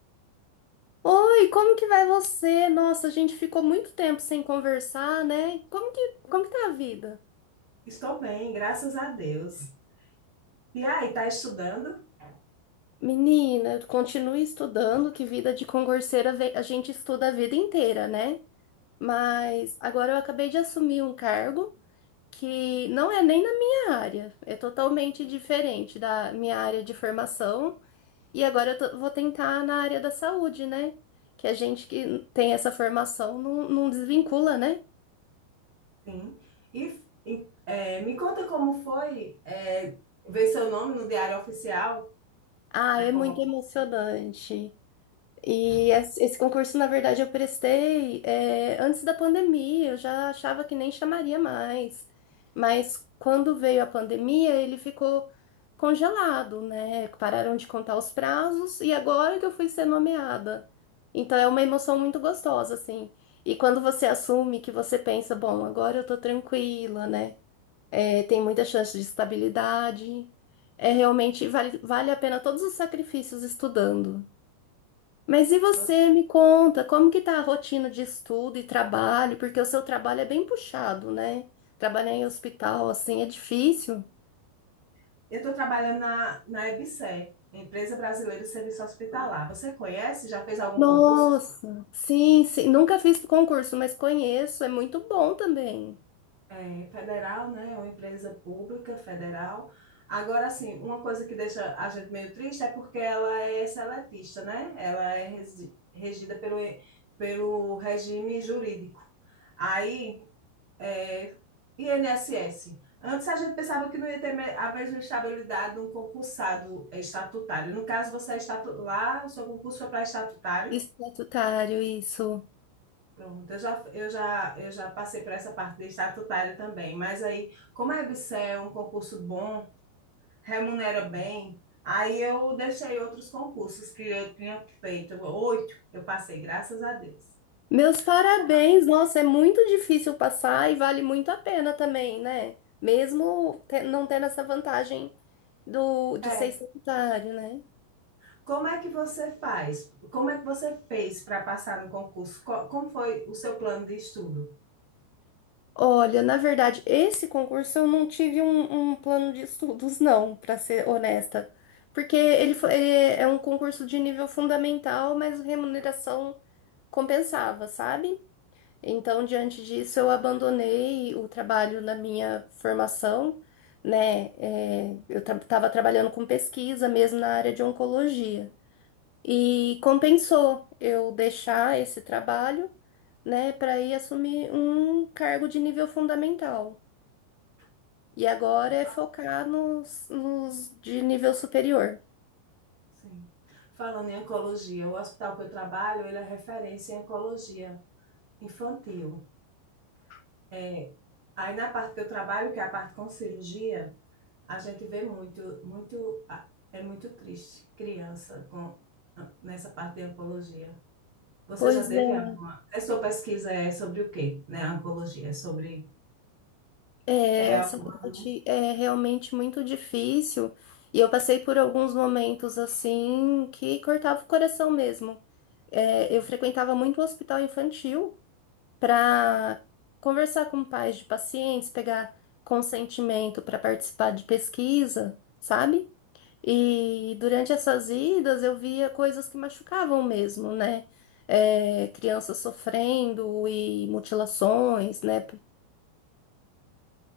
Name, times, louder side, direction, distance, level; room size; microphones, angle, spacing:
voice 1, 1.0-7.2 13.0-18.4 19.0-21.7 22.3-27.8 28.3-30.9 31.4-34.8 42.7-44.7 45.4-51.9 52.6-55.3 55.8-60.6 61.1-63.1 63.5-67.3 67.9-70.3 70.8-74.3 75.3-81.4 81.8-84.0 90.8-96.0 120.7-122.4 137.7-142.5 142.8-145.1 145.7-146.5 146.9-147.6 155.8-166.4 166.9-168.2 168.8-173.4 173.8-178.5 179.2-182.7 183.3-186.7 188.2-192.0 200.1-200.2 211.6-212.4 217.1-217.6 218.1-220.5 220.9-225.2 225.7-228.1 228.8-229.6 230.0-232.1 232.5-235.2 235.4-235.9 236.4-240.8 241.3-245.3, left 15 dB, 85° left, 2.4 m, -25 dB
voice 2, 7.9-9.7 10.7-12.3 36.0-36.4 36.7-37.0 37.2-40.0 40.2-42.1 43.0-43.3 45.7-45.9 75.8-75.9 85.3-91.2 96.5-109.0 109.4-110.2 110.8-111.3 111.8-112.8 113.0-120.8 123.2-129.7 130.4-131.5 131.8-137.2 146.2-146.5 148.2-149.8 150.1-154.5 188.8-188.9 193.0-193.2 193.5-197.8 198.4-199.2 200.5-200.9 201.4-203.9 204.5-206.4 206.7-208.7 209.2-210.7 211.5-215.9 217.4-218.3, right 2 dB, 85° right, 1.1 m, -32 dB
8.9 x 5.7 x 3.8 m
omnidirectional pair, 5.4 m